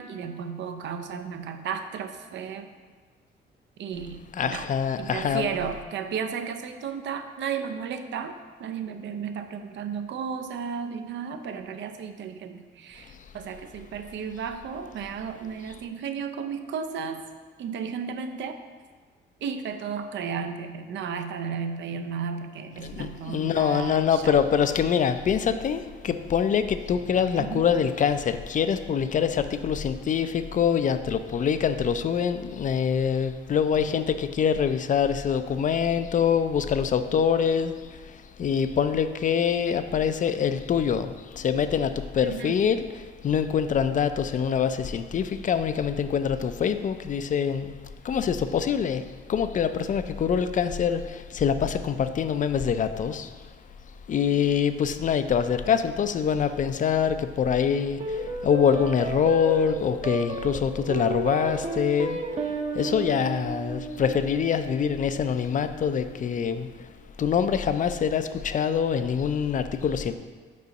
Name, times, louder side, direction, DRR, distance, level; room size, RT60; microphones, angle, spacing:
voice 1, 0.0-2.7 3.8-4.7 5.0-17.2 17.6-18.6 19.4-24.4 27.4-27.7 42.2-42.6, right 6 dB, 65° right, 7 dB, 0.6 m, -34 dB
voice 2, 4.4-5.5 22.8-42.9 43.2-47.8 48.0-53.3 54.1-62.2 62.7-66.9 67.2-70.1, left 7 dB, 40° left, 10 dB, 0.4 m, -25 dB
sound 1, 58.0-66.6, right 3 dB, 30° right, 0.7 m, -33 dB
5.4 x 3.8 x 5.2 m, 1.5 s
cardioid pair, 90°, 20 cm